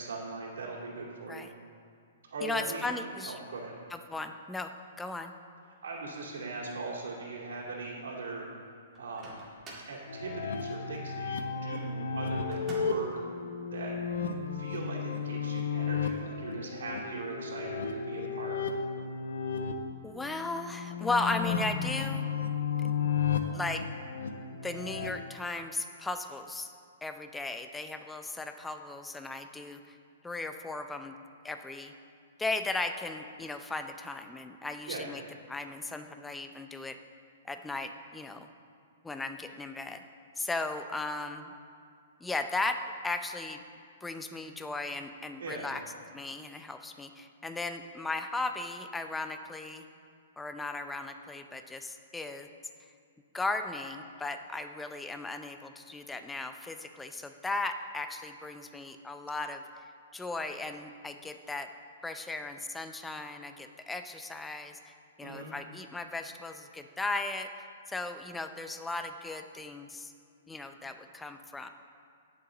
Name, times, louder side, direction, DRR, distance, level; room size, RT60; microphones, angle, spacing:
voice 1, 0.0-1.5 2.3-2.9 3.2-3.7 5.8-8.5 9.0-9.4 9.8-13.2 13.7-14.0 14.3-18.7 34.9-35.0 45.4-45.6 65.2-65.5, right 3 dB, 90° right, -4 dB, 2.5 m, -40 dB
voice 2, 2.4-3.4 3.9-4.7 5.0-5.3 20.0-22.3 22.8-23.1 23.5-23.9 24.6-26.7 27.0-30.0 30.2-31.2 31.4-31.9 32.4-35.2 35.5-37.0 37.4-38.5 39.0-40.0 40.4-41.5 42.2-43.6 44.0-45.8 46.1-49.9 50.4-52.5 53.3-59.6 60.1-61.7 62.0-70.1 70.5-71.7, left 2 dB, 5° left, 7 dB, 0.5 m, -36 dB
Microwave oven, 8.9-10.0 12.5-13.1, right 2 dB, 15° right, 1.8 m, -45 dB
guitar loop, 10.1-25.1, left 6 dB, 75° left, 0.9 m, -34 dB
17.0 x 7.0 x 3.9 m, 2.3 s
hypercardioid pair, 160°, 0 cm